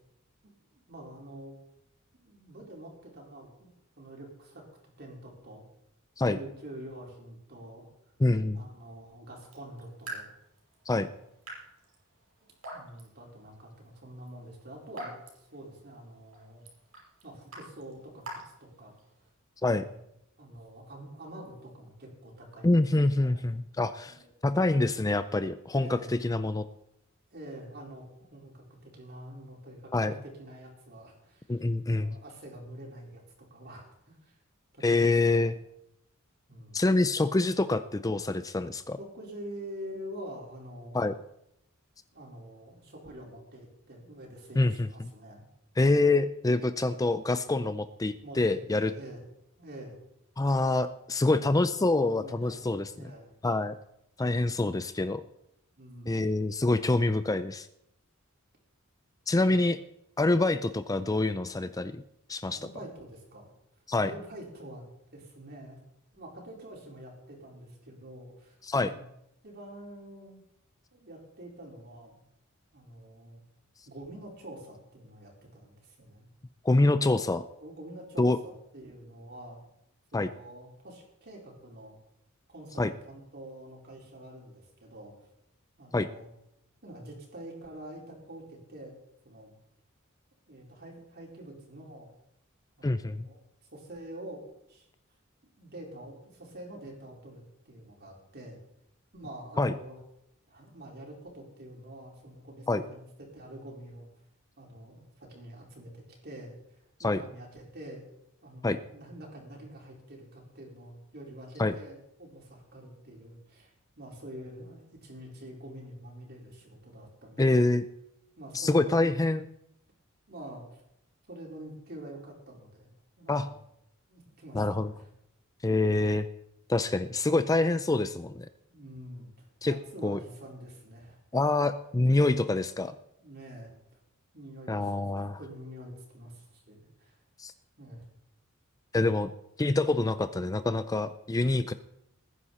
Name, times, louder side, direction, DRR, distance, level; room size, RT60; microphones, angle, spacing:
voice 1, 0.4-1.5 2.2-3.7 4.0-4.6 5.0-5.6 6.3-7.9 8.5-10.3 12.7-16.6 17.2-18.2 18.6-19.0 19.7-20.0 20.4-22.7 23.0-23.4 24.1-24.3 25.8-26.2 27.3-28.0 28.3-33.2 33.5-34.4 34.7-35.6 36.5-36.8 39.0-41.0 42.1-45.5 46.8-47.0 48.2-49.2 49.6-50.0 51.2-53.3 55.8-56.2 62.5-63.5 64.0-64.8 65.1-65.8 66.1-68.6 68.8-69.0 69.4-70.4 70.9-72.2 72.7-73.4 73.9-76.3 77.6-79.6 80.1-82.0 82.5-85.3 85.8-86.3 86.8-89.0 89.2-89.5 90.5-92.1 92.8-93.4 93.7-94.9 95.6-97.4 97.7-98.6 99.1-100.0 100.5-104.1 104.6-106.6 107.0-108.1 108.4-117.4 118.4-119.2 120.3-120.8 121.3-122.9 123.2-123.6 124.1-125.1 125.8-126.1 128.7-131.5 133.2-133.7 134.3-135.1 135.4-137.2 137.8-138.1, right 1 dB, 50° right, -1 dB, 4.5 m, -46 dB
voice 2, 8.2-8.6 10.9-11.1 19.6-19.9 22.6-24.2 24.4-26.6 29.9-30.1 31.5-32.2 34.8-35.5 36.7-39.0 40.9-41.2 44.6-44.9 45.8-48.9 50.4-52.9 53.4-53.7 54.2-55.2 56.1-57.7 59.3-59.8 60.2-62.0 62.3-62.6 63.9-64.1 68.6-68.9 76.6-77.4 78.2-78.4 80.1-80.3 82.8-82.9 85.9-86.1 92.8-93.3 99.6-99.7 102.7-102.8 107.0-107.2 108.6-108.8 111.6-111.7 117.4-117.8 118.5-119.4 123.3-123.5 124.5-124.9 125.6-126.3 126.7-128.5 129.6-129.8 130.0-130.2 131.3-132.9 134.7-135.4 137.4-137.5 138.9-139.3 139.6-141.7, left 2 dB, 15° left, 12 dB, 0.4 m, -26 dB
Raindrop / Drip, 9.4-19.3, right 1 dB, 80° right, 6.1 m, -48 dB
20.0 x 9.9 x 4.2 m, 0.80 s
head